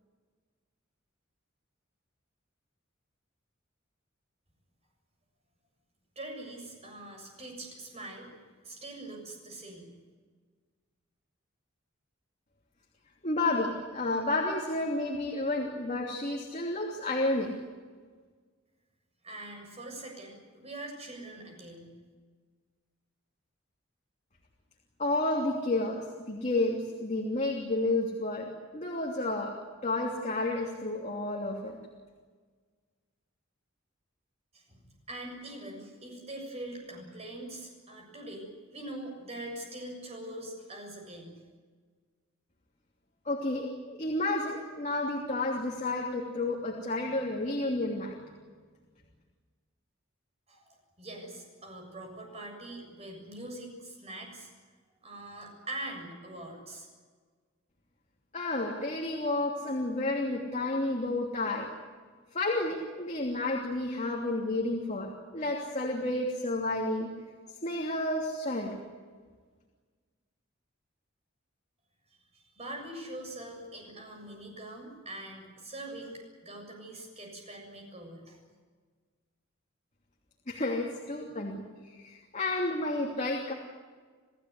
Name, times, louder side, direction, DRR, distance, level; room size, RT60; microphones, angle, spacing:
voice 1, 6.2-8.3 8.6-9.9 19.2-21.9 34.5-34.8 35.1-41.3 50.5-54.5 55.0-56.9 72.3-78.4, right 1 dB, 30° right, 2 dB, 7.2 m, -43 dB
voice 2, 13.2-17.5 25.0-26.0 26.3-29.5 29.8-31.8 43.2-48.1 58.3-61.7 62.3-67.1 67.6-68.8 80.5-81.6 82.0-83.5, left 2 dB, 35° left, -1 dB, 3.0 m, -31 dB
29.0 x 16.0 x 9.6 m, 1.5 s
head